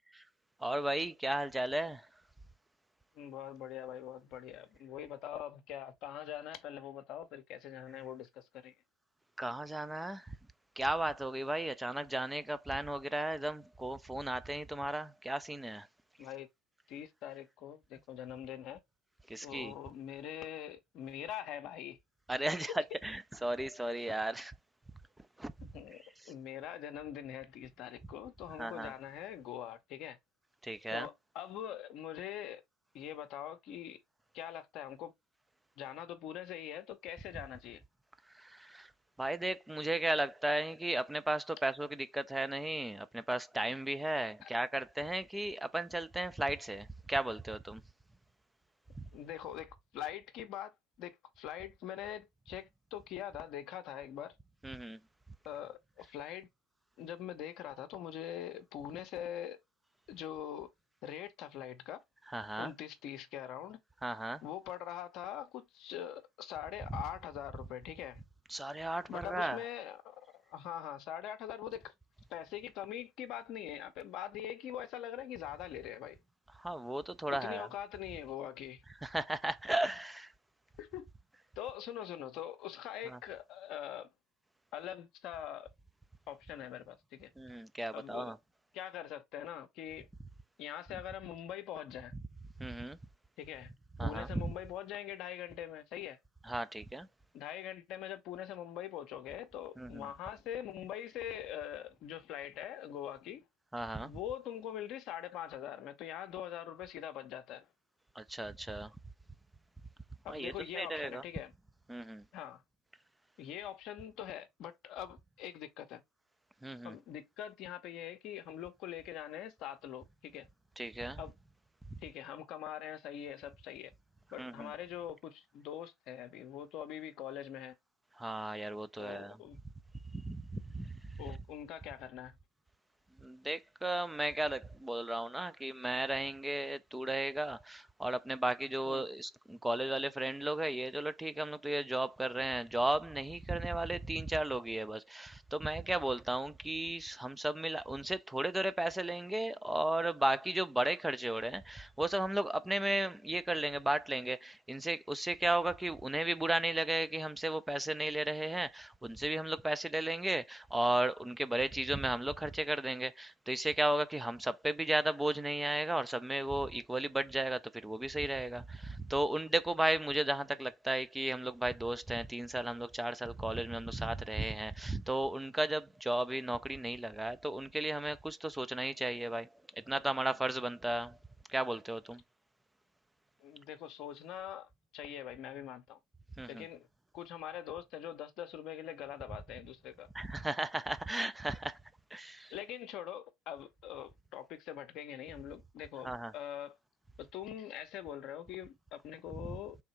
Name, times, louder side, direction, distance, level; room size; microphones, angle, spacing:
voice 1, 0.6-2.1 9.4-10.3 10.8-15.9 19.3-19.7 22.3-24.5 25.4-25.5 28.6-28.9 30.6-31.1 38.3-38.9 39.2-47.8 54.6-55.0 62.3-62.7 64.0-64.4 66.9-67.0 68.5-69.6 76.6-77.7 79.0-80.3 83.1-83.2 87.4-88.4 92.6-93.0 94.0-94.5 96.5-97.1 99.8-100.1 103.7-104.1 108.2-108.9 110.3-111.2 111.9-112.2 116.6-117.0 120.8-121.2 124.4-124.7 128.2-129.4 130.1-131.0 133.2-181.2 181.5-182.2 186.4-186.6 190.1-191.8 192.1-192.5 196.0-196.3 199.4-199.6, right 1 dB, 10° right, 0.4 m, -35 dB
voice 2, 3.2-8.7 16.2-16.5 16.9-18.8 19.4-22.0 22.6-22.8 25.6-30.2 30.9-32.6 32.9-34.0 34.3-35.1 35.8-37.8 44.4-44.5 49.1-50.7 51.0-54.3 55.4-56.5 57.0-59.6 60.1-60.7 61.0-62.0 62.6-63.8 64.4-68.2 69.1-71.9 72.3-76.2 77.3-78.8 80.8-81.1 81.6-84.1 84.7-85.7 86.3-87.3 87.9-88.3 88.7-90.1 90.6-92.1 93.4-93.7 94.0-96.2 97.3-103.4 104.0-107.7 110.2-111.5 112.3-112.6 113.4-116.0 116.8-120.5 121.2-121.3 122.0-123.9 124.3-127.7 129.0-129.6 131.2-132.3 138.9-139.1 183.4-186.0 186.5-186.9 187.1-190.1 192.5-196.8 197.2-199.8, left 11 dB, 60° left, 0.7 m, -43 dB
3.5 x 2.7 x 4.3 m
hypercardioid pair, 70°, 0 cm